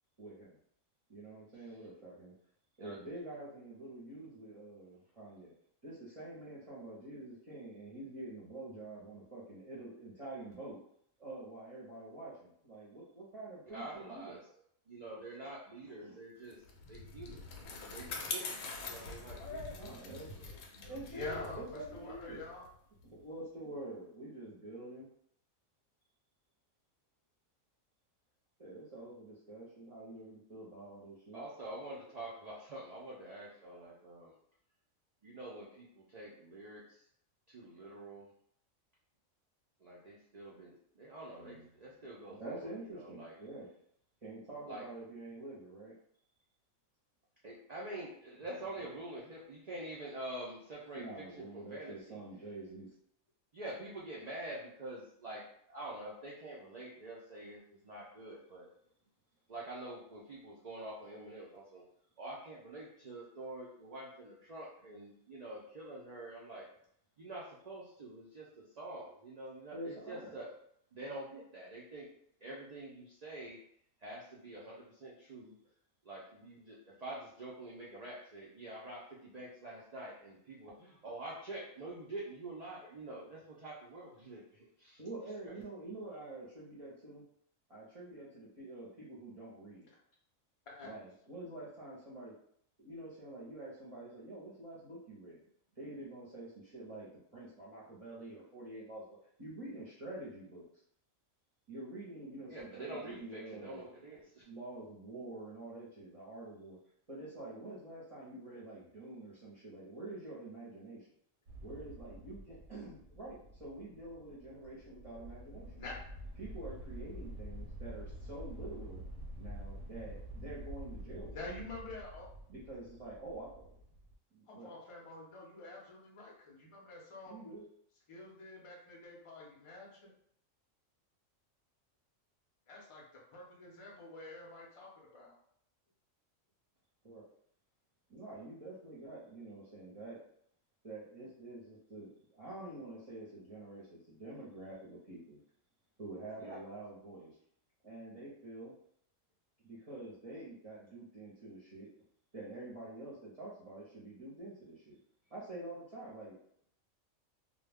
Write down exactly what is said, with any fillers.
with him. You know what I'm saying? What up, Shotgun? And Big Eyes and Little U's with uh, Kanye. This is the same man talking about Jesus is king, and he's getting a blowjob on the fucking Italian boat uh, while everybody watching. Like, what, what kind of... Godless. You know, they're not leaders. They're just, they human. They just, yeah, what's the word, y'all? What's the word? We just building. Hey, that's all the discussion. How you really feel about all this shit. Also, I wanted to talk about something. I wanted to ask y'all, like, um, you know, when people take lyrics too literal, like they still been, they I don't know, they that still goes. That's on, interesting. You know, like, yeah, can't talk like, about it if you ain't living, right? I mean, that's only a rule in hip. You can't even um, separate no, fiction from fantasy. Some Jay-Z's. Yeah, people get mad because, like, I don't know, if they can't relate, they'll say it's not good. But, like, I know when people was going off on Eminem on some, oh, I can't relate to throwing the wife in the trunk and, you know, killing her. I'm like, you're not supposed to. It's just a song. You know, you know, it's just a, they don't get that. They think everything you say has to be one hundred percent true. Like, if, you just, if I just jokingly make a rap say, yeah, I robbed fifty banks last night, and people, oh, I checked. No, you didn't. You a liar. You know, that's what type of world we live in. Well, Aaron, you know, you know what I attribute that to? I attribute that to the uh, people who don't read. Like, when's the last time somebody, you know what I'm saying? Like, you ask somebody, say, yo, what's the last book you read? They either gonna say some shit like The Prince by Machiavelli or forty-eight Laws. You're reading strategy books. You're reading, you know, yeah, but they don't read fiction. They don't know what it is. Laws of War and all that shit, the art of war. But it's like, when's the last time you read like Dune or some shit? Like, where is your imagination? Where is like you can right? So we dealing with a generation without imagination. People are creating things that are so literal now that they're going to jail. Now you remember that? Oh, because it's like, oh, I. I'm on Fat Boy. No, you're absolutely right. Because you remember that song mm-hmm. Skills did back in the day called Imagine. That's like the perfect example where everybody's talking about. Right. No, you definitely got, you know what I'm saying, that that this is the, I don't even want to say it's a generation, it's a demographic of people who have yeah. a loud voice. And they feel, because they got duped into the shit, that everybody else that talks about it should be duped into the shit. I say it all the time, like,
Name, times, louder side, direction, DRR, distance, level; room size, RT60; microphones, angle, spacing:
voice 1, 0.2-0.6 1.1-2.3 2.8-5.5 5.8-10.8 11.2-14.4 15.9-16.2 19.7-22.5 23.1-25.1 28.6-31.4 41.3-41.7 42.3-43.7 44.2-45.9 50.9-52.9 69.7-70.4 85.0-87.2 87.7-89.9 90.8-92.3 92.8-95.4 95.8-100.7 101.7-103.9 104.4-106.8 107.1-111.1 111.6-115.8 116.4-119.0 119.4-121.5 122.5-123.8 124.3-124.8 127.3-127.7 137.0-137.2 138.1-140.2 140.8-145.4 146.0-147.4 147.8-148.7 149.6-151.9 152.3-155.0 155.3-156.4, right 2 dB, 35° right, -8 dB, 0.6 m, -47 dB
voice 2, 13.7-14.4 14.9-16.6 16.9-17.5 17.9-21.0 31.3-34.4 35.2-37.0 37.5-38.3 39.8-43.4 44.7-44.9 47.4-52.2 53.5-58.7 59.5-61.9 62.2-66.7 67.2-70.6 70.9-72.1 72.4-73.6 74.0-75.6 76.0-85.0 85.5-85.6 102.5-104.5 146.4-146.6, right 1 dB, 90° right, -5 dB, 0.3 m, -47 dB
Bicycle, 16.5-23.2, left 4 dB, 75° left, 0.9 m, -44 dB
voice 3, 21.1-22.6 90.7-90.9 115.8-115.9 121.3-122.3 124.5-127.5 128.1-130.1 132.7-135.3, left 2 dB, 40° left, -2 dB, 0.5 m, -47 dB
sound 1, 111.5-124.1, right 1 dB, 70° right, 0.8 m, -48 dB
2.3 x 2.1 x 3.3 m, 0.68 s
omnidirectional pair, 1.4 m